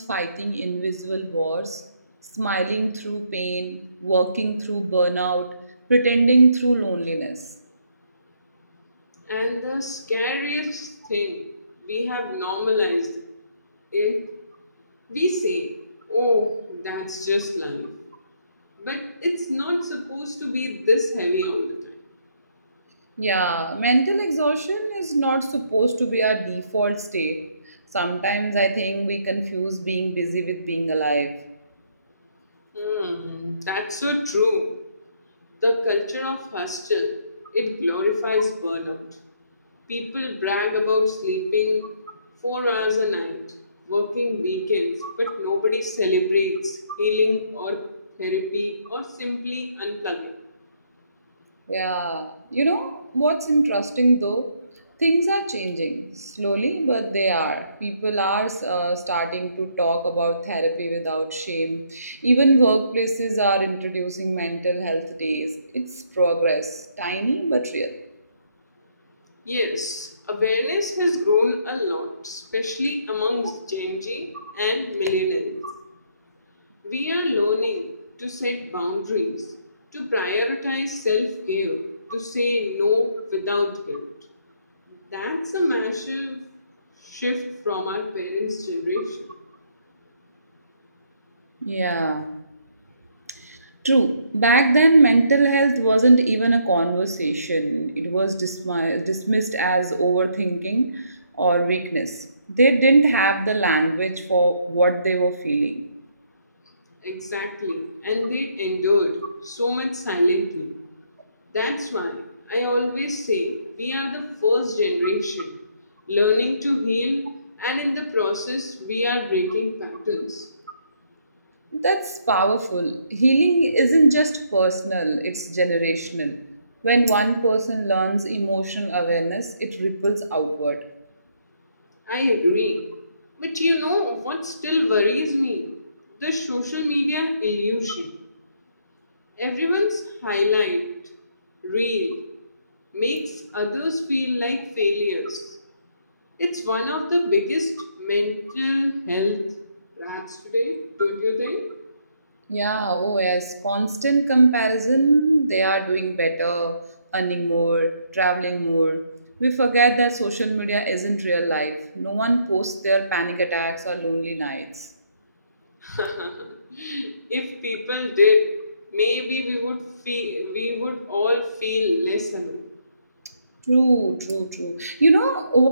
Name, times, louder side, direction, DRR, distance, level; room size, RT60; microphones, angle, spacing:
voice 1, 0.0-1.8 2.4-5.5 5.9-7.4 23.2-27.4 27.9-31.3 45.0-45.1 51.7-54.4 55.0-65.8 66.2-67.9 91.6-92.2 93.4-93.6 93.8-102.2 102.6-105.8 121.7-126.4 126.8-130.8 152.5-156.7 157.1-159.0 159.4-164.9 173.7-175.7, right 2 dB, 60° right, 7 dB, 0.4 m, -21 dB
voice 2, 9.3-11.4 11.8-13.1 13.9-14.2 15.1-15.7 16.1-17.9 18.8-21.8 32.7-34.8 35.6-37.2 37.5-39.0 39.9-41.9 42.4-43.4 43.9-47.9 48.2-50.3 69.5-75.6 76.8-77.9 78.2-79.4 79.9-84.1 85.1-86.4 87.1-89.2 107.0-110.7 111.5-112.2 112.5-115.6 116.1-117.2 117.6-120.4 132.1-132.8 133.4-135.7 136.2-138.1 139.4-140.9 141.6-142.2 142.9-143.2 143.5-145.4 146.4-147.7 148.0-149.4 150.0-151.7 165.8-168.5 168.9-169.8 170.1-172.6, left 2 dB, 70° left, 4 dB, 0.5 m, -24 dB
3.0 x 2.9 x 3.9 m, 0.91 s
figure-of-eight pair, 175°, 9 cm